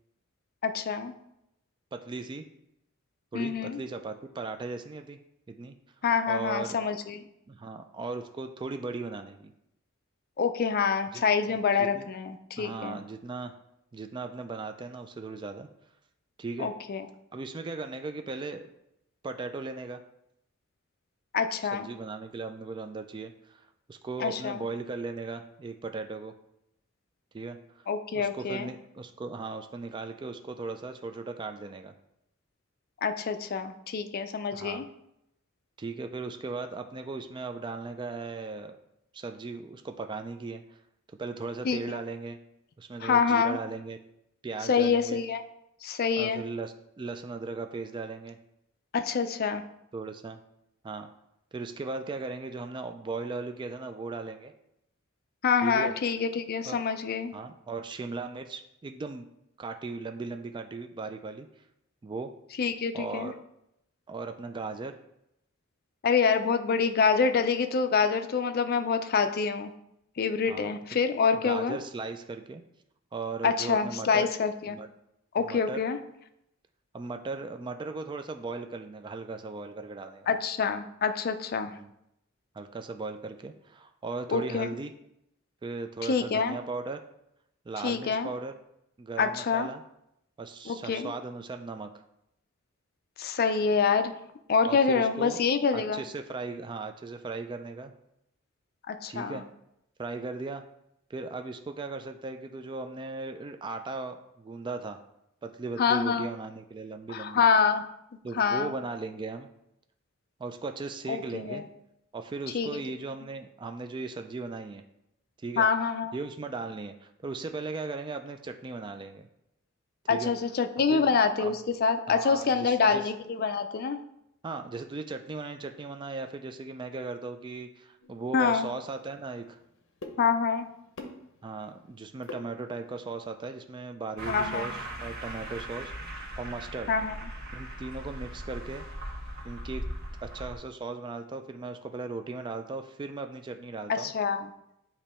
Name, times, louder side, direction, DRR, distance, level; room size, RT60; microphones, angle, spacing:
voice 1, 0.6-1.1 3.3-3.8 6.0-7.2 10.4-13.0 16.6-17.0 21.3-21.9 24.2-24.6 27.9-28.7 33.0-34.9 41.6-41.8 43.0-43.6 44.7-45.4 45.8-46.4 48.9-49.6 55.4-57.3 62.6-63.3 66.0-69.7 70.2-71.8 73.4-74.8 75.3-76.0 80.3-81.7 84.3-84.7 86.1-86.6 87.8-88.3 89.2-89.7 90.7-91.1 93.2-94.1 94.5-96.0 98.9-99.4 105.8-106.3 107.1-107.8 108.4-108.7 111.1-111.7 112.5-112.8 115.6-116.1 120.1-121.6 121.8-124.0 128.3-128.7 130.2-130.7 134.3-134.7 136.9-137.1 143.9-144.5, left 5 dB, 50° left, 8 dB, 0.4 m, -26 dB
voice 2, 1.9-2.4 3.3-5.2 5.5-5.7 6.3-6.8 7.5-9.5 11.1-11.2 11.5-12.1 12.6-13.5 13.9-15.7 16.4-16.7 17.3-18.7 19.2-20.0 21.7-26.3 27.3-27.9 28.1-31.9 34.5-34.8 35.8-38.8 39.1-40.8 41.2-42.4 42.8-44.0 44.4-45.2 46.1-48.4 49.9-50.4 50.8-51.1 51.5-54.5 55.6-55.9 56.6-56.8 57.3-59.3 59.6-61.5 62.0-62.3 62.9-63.3 64.1-65.0 70.5-71.0 71.3-72.6 73.1-74.3 74.7-74.9 75.4-75.8 76.9-80.3 81.8-81.9 82.5-84.9 85.6-87.0 87.7-88.5 89.0-89.8 90.4-91.9 94.7-95.4 95.7-97.9 99.1-99.4 100.0-100.6 101.1-105.0 105.4-107.4 108.2-109.5 110.4-111.6 112.1-114.8 115.4-115.7 116.1-119.3 120.1-120.3 120.9-121.5 122.1-123.1 124.4-129.6 131.4-135.9 136.4-136.9 137.5-138.8 139.4-139.8 140.2-144.1, right 3 dB, 25° right, 7 dB, 0.3 m, -37 dB
sound 1, 128.0-133.1, left 2 dB, 65° left, 0.8 m, -48 dB
sound 2, 134.2-140.5, right 1 dB, 50° right, 1.5 m, -39 dB
8.5 x 3.0 x 4.3 m, 0.81 s
head